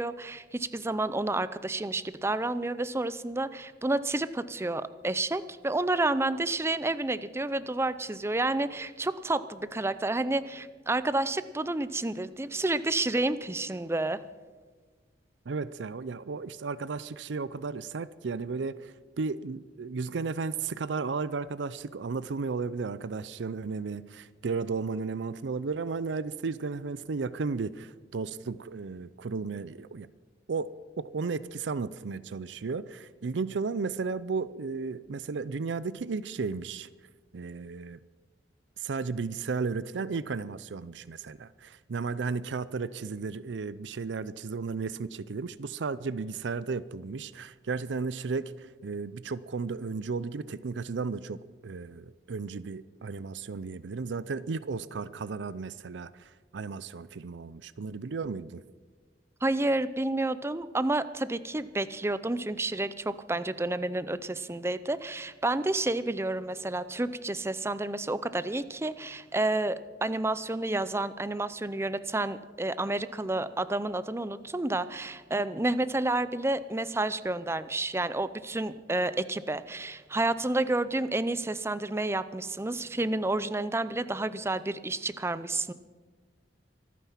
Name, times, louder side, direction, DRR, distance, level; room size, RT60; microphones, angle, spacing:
voice 1, 0.0-14.2 59.4-85.7, right 2 dB, 15° right, 14 dB, 0.5 m, -30 dB
voice 2, 15.5-30.1 30.5-36.9 37.3-38.0 38.8-58.6, right 4 dB, 90° right, 17 dB, 0.5 m, -34 dB
24.5 x 9.4 x 5.8 m, 1.4 s
head